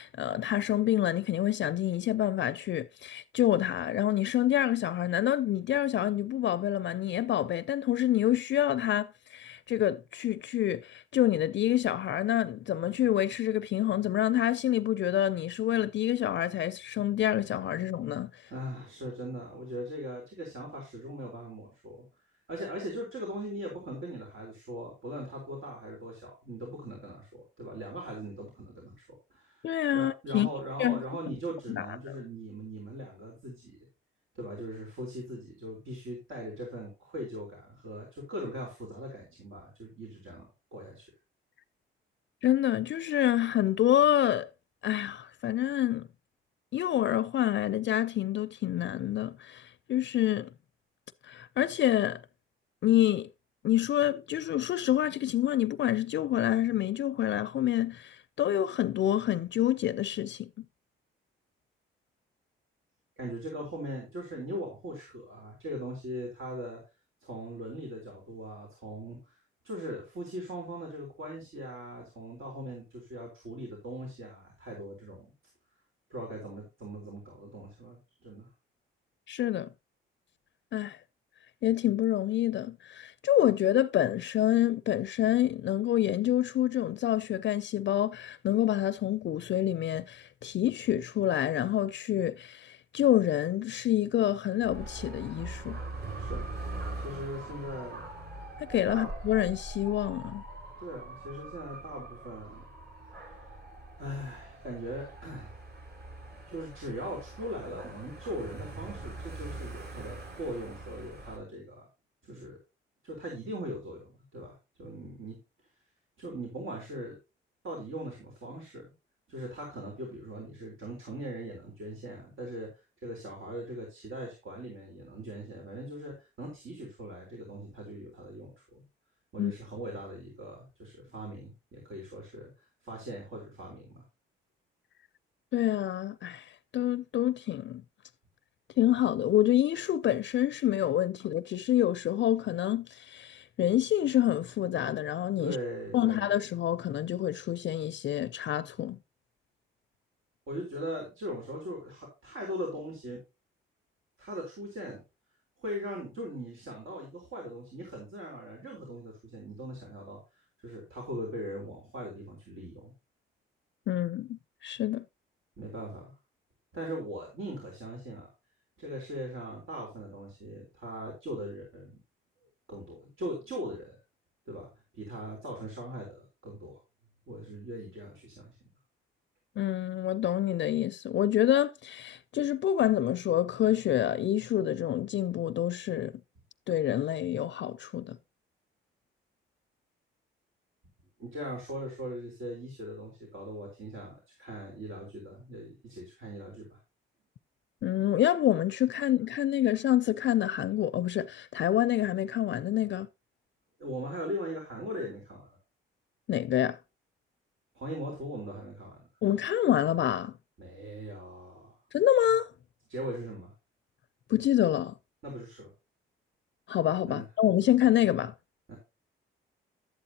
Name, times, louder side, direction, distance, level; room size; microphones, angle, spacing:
voice 1, 0.0-18.5 29.6-30.5 30.8-31.0 31.7-32.1 42.4-44.5 44.8-46.1 46.7-50.5 51.2-52.2 52.8-53.3 53.6-60.5 79.3-79.7 80.7-81.0 81.6-95.8 98.6-100.4 129.4-129.5 135.5-137.8 138.8-145.6 145.9-149.0 163.9-165.0 179.6-186.1 186.7-188.2 197.8-203.1 206.3-206.8 209.2-210.3 211.9-212.5 214.3-214.9 216.7-218.3, left 12 dB, 60° left, 0.4 m, -27 dB
voice 2, 18.5-22.1 22.5-29.1 29.3-33.8 34.3-41.1 63.2-66.8 67.2-69.4 69.6-75.3 76.1-78.5 96.2-96.5 96.9-98.0 98.9-99.1 100.8-102.6 103.1-103.5 104.0-105.5 106.5-111.9 112.2-112.6 113.0-115.4 116.2-117.2 117.6-118.9 119.3-122.7 123.0-128.8 129.3-134.0 145.4-146.3 150.5-153.2 154.2-155.0 155.6-162.9 165.6-166.1 166.7-168.3 168.8-172.0 172.7-174.0 174.5-176.8 177.3-178.6 191.2-196.8 203.8-205.6 207.7-209.0 210.6-211.8 212.9-213.5 215.2-215.7 217.1-217.2 218.7-218.8, equal, 70° right, 4.0 m, -40 dB
Dog / Motorcycle, 94.6-111.4, right 2 dB, 50° right, 6.7 m, -42 dB
11.5 x 8.7 x 2.8 m
cardioid pair, 80°, 21 cm